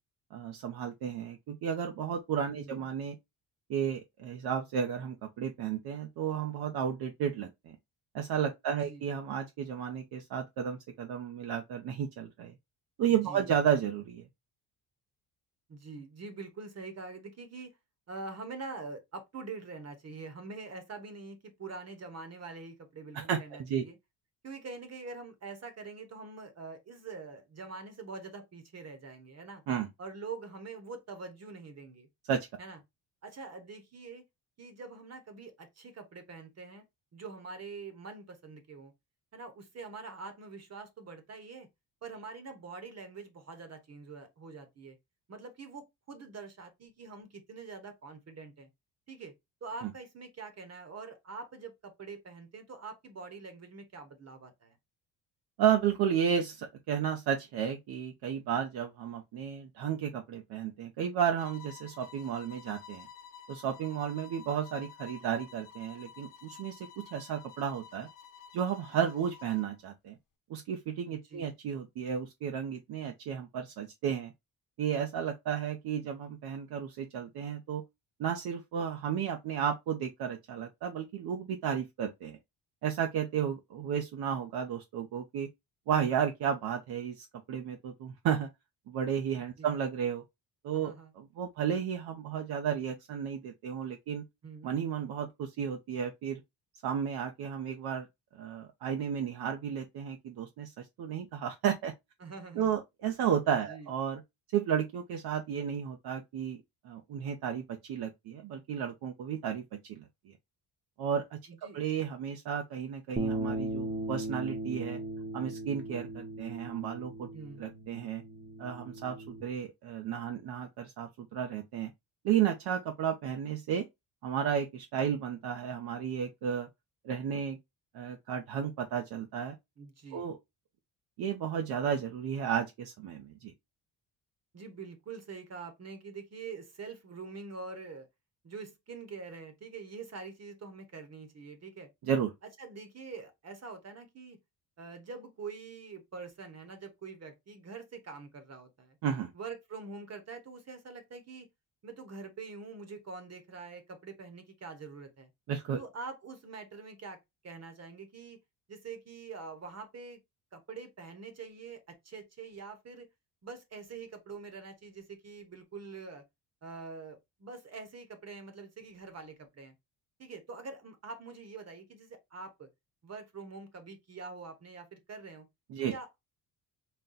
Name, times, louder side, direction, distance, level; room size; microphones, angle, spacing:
voice 1, 0.3-3.2 3.7-7.8 8.1-12.5 13.0-14.2 23.1-23.8 29.7-29.9 32.3-32.5 49.8-49.9 55.6-63.1 63.5-68.1 68.5-70.2 70.5-74.3 74.8-77.8 78.2-82.4 82.8-85.5 85.9-88.5 88.9-90.2 90.6-94.2 94.6-96.4 96.8-98.1 98.3-101.9 102.5-104.2 104.5-106.6 106.8-109.6 109.9-110.3 111.0-111.4 111.7-115.0 115.3-117.3 117.6-118.2 118.6-121.9 122.2-123.9 124.2-126.7 127.0-127.6 127.9-129.6 130.1-130.4 131.2-133.5 142.0-142.3 149.0-149.3 155.5-155.8 175.7-175.9, right 8 dB, 70° right, 0.7 m, -33 dB
voice 2, 2.5-2.9 8.8-9.1 13.1-13.5 15.7-17.8 18.1-24.0 24.4-29.6 30.0-32.1 32.6-32.8 33.2-34.3 34.6-36.9 37.1-38.9 39.3-41.7 42.0-45.0 45.3-48.7 49.1-49.3 49.6-54.8 71.3-71.5 89.6-89.7 90.7-91.1 94.4-94.7 102.2-102.7 103.7-103.9 111.5-111.8 117.3-117.7 129.8-130.4 134.5-138.1 138.4-141.9 142.6-144.4 144.8-149.0 149.3-151.5 151.8-155.3 155.8-157.2 157.4-158.4 158.7-160.2 160.5-163.1 163.4-166.2 166.6-169.7 170.2-172.7 173.0-175.5 175.8-176.2, right 4 dB, 40° right, 1.0 m, -45 dB
sound 1, 61.4-69.7, left 7 dB, 50° left, 0.9 m, -51 dB
sound 2, 113.2-119.4, right 1 dB, 15° right, 0.8 m, -37 dB
4.2 x 2.2 x 3.8 m
cardioid pair, 105°, 40 cm